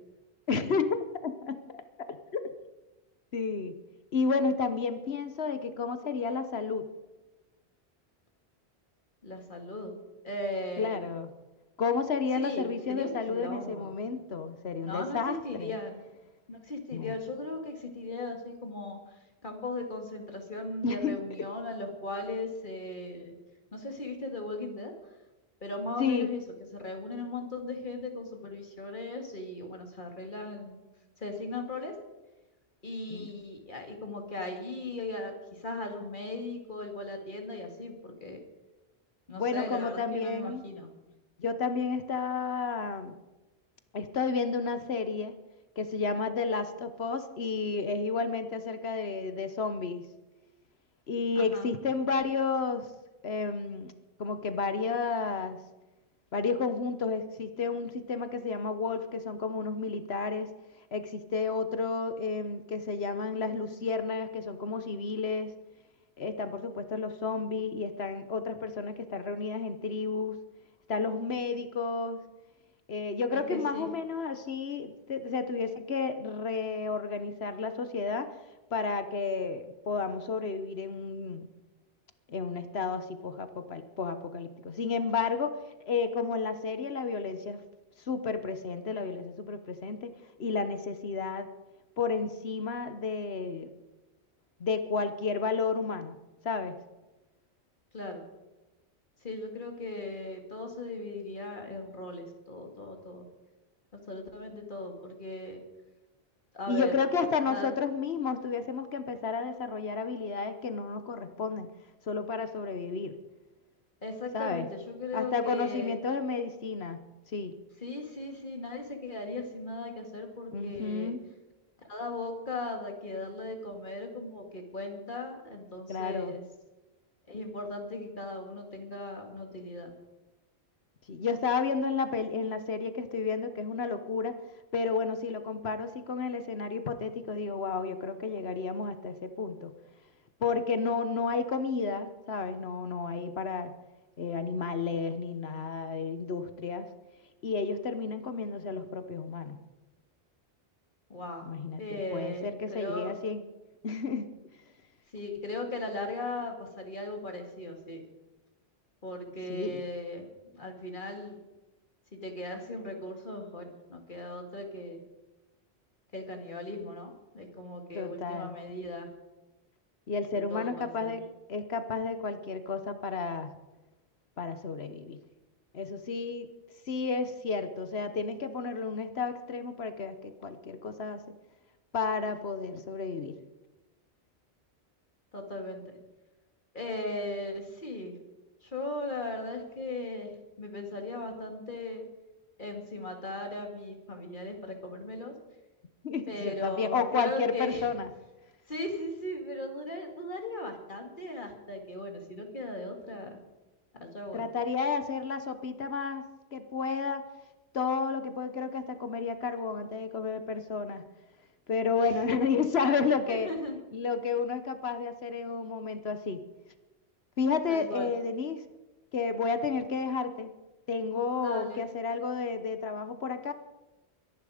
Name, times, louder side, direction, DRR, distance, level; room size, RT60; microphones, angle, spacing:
voice 1, 0.5-0.9 1.1-1.8 2.1-2.4 3.3-3.7 4.1-6.9 10.8-11.3 11.8-15.7 16.9-17.1 20.8-21.2 26.0-26.3 33.1-33.3 39.4-40.6 41.4-43.2 43.9-45.3 45.8-50.1 51.1-52.9 53.2-53.9 54.2-55.6 56.3-60.5 60.9-65.5 66.2-70.4 70.9-72.2 72.9-78.3 78.7-81.5 82.3-85.6 85.9-87.6 88.0-90.1 90.4-91.5 92.0-93.7 94.6-96.2 96.4-96.8 106.7-111.7 112.0-113.1 114.3-114.7 115.1-117.6 120.5-121.2 125.9-126.3 131.1-134.4 134.7-139.7 140.4-143.7 144.2-146.9 147.4-149.6 151.4-153.4 153.8-154.3 159.5-159.8 167.9-168.6 170.1-171.2 171.5-173.5 174.4-175.2 175.7-176.5 176.9-181.2 181.9-183.4 196.0-198.1 204.3-206.2 206.5-207.2 207.7-211.0 211.7-213.5 213.9-216.4 217.4-218.6 219.1-220.5 220.9-223.5, left 5 dB, 70° left, 10 dB, 1.2 m, -31 dB
voice 2, 9.2-10.0 10.2-11.0 12.4-13.9 14.8-16.0 16.5-19.0 19.4-23.3 23.7-24.9 25.6-26.4 26.7-30.8 31.2-32.0 32.8-38.4 39.3-40.9 51.3-51.7 73.3-73.9 97.9-98.2 99.2-103.2 104.1-105.6 106.5-106.9 107.5-107.7 114.0-116.0 117.8-121.1 121.9-126.4 127.3-129.9 151.1-151.5 151.8-153.1 155.1-158.0 159.0-161.4 162.1-165.0 166.1-169.1 170.3-171.2 185.3-185.8 186.7-188.2 188.6-192.0 192.6-195.3 196.3-197.9 198.7-203.4 204.0-204.5 212.0-212.1 213.3-213.8 217.7-218.1 221.3-221.9, left 2 dB, 50° left, 3 dB, 2.5 m, -38 dB
23.5 x 10.5 x 5.0 m, 1.1 s
omnidirectional pair, 1.1 m